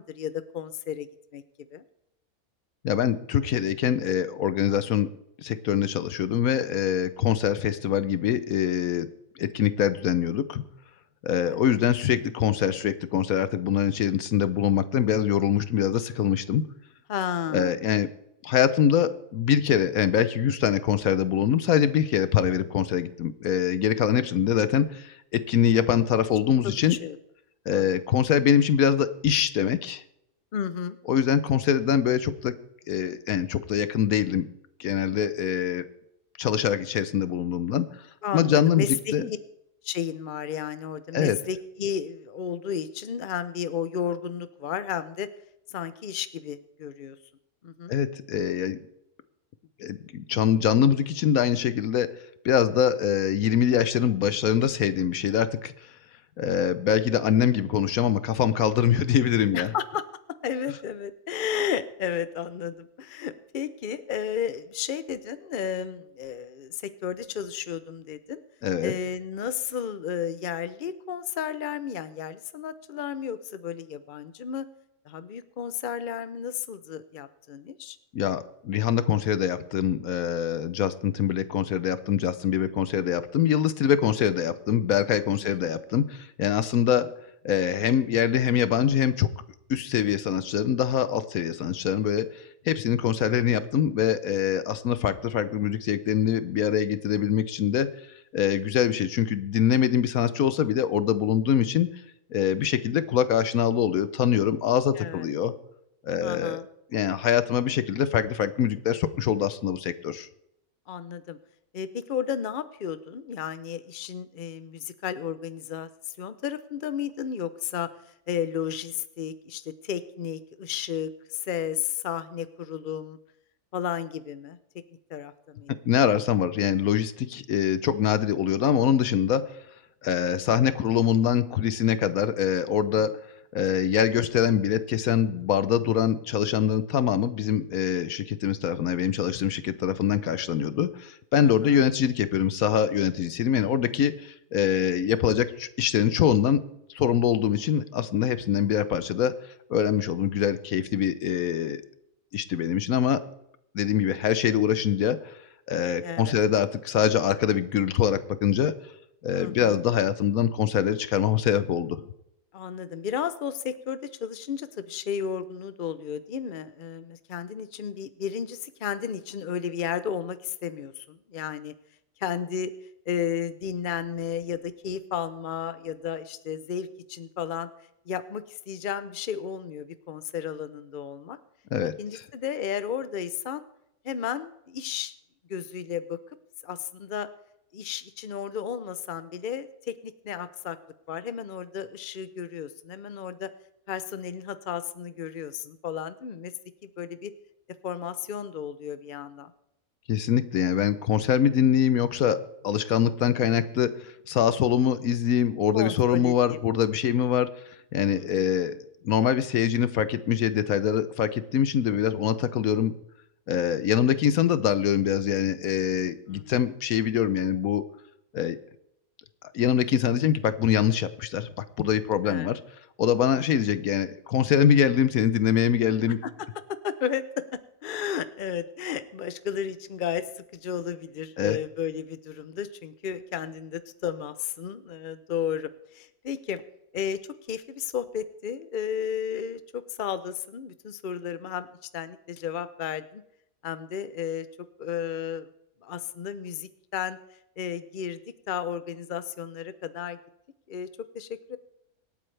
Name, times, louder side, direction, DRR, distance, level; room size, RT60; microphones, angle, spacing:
voice 1, 0.0-1.8 7.2-7.3 11.5-11.6 17.1-17.7 26.6-27.2 27.7-28.0 30.5-31.0 38.2-39.1 39.8-45.3 45.7-47.2 47.6-47.9 59.5-60.0 60.4-68.4 68.8-74.6 75.1-78.0 85.4-85.8 87.0-87.1 105.0-105.3 106.2-106.7 110.9-111.4 111.7-115.9 116.2-117.9 118.3-123.2 123.7-124.6 125.1-125.7 132.9-133.2 141.4-141.8 156.0-156.4 159.3-159.8 162.5-171.7 172.2-172.7 173.1-177.7 178.1-181.4 182.0-183.6 184.0-185.1 185.5-186.2 186.6-187.3 187.7-190.8 191.1-193.5 193.9-196.5 196.8-197.3 197.8-199.5 205.7-206.6 208.1-208.5 216.3-216.6 222.2-222.5 223.4-223.6 226.1-226.2 226.8-227.4 227.8-236.6 236.9-237.2 237.5-241.7 241.9-243.2 243.6-244.5 244.8-245.5 245.8-247.2 247.6-248.2 248.5-250.2 250.7-250.9 251.1-251.6, left 8 dB, 50° left, 13 dB, 0.7 m, -33 dB
voice 2, 2.8-5.1 5.4-9.1 9.4-10.6 11.2-16.7 17.5-18.1 18.4-27.0 27.7-30.0 31.1-32.6 32.9-34.5 34.8-35.9 36.4-37.9 38.3-39.3 41.1-41.4 47.9-48.8 49.8-52.1 52.4-55.7 56.4-59.7 68.6-68.9 78.1-87.1 87.4-89.3 89.7-97.9 98.3-101.9 102.3-105.5 106.0-106.6 106.9-110.3 125.8-129.5 130.0-133.1 133.5-146.6 146.9-149.4 149.7-151.8 152.3-153.2 153.7-155.3 155.7-158.7 159.2-162.0 181.7-182.2 200.1-207.5 207.9-208.8 209.0-212.9 213.5-217.8 218.3-218.6 219.5-222.6 223.0-226.2 231.4-231.6, left 9 dB, 80° left, 14 dB, 1.2 m, -24 dB
25.5 x 8.8 x 3.3 m, 0.82 s
omnidirectional pair, 1.5 m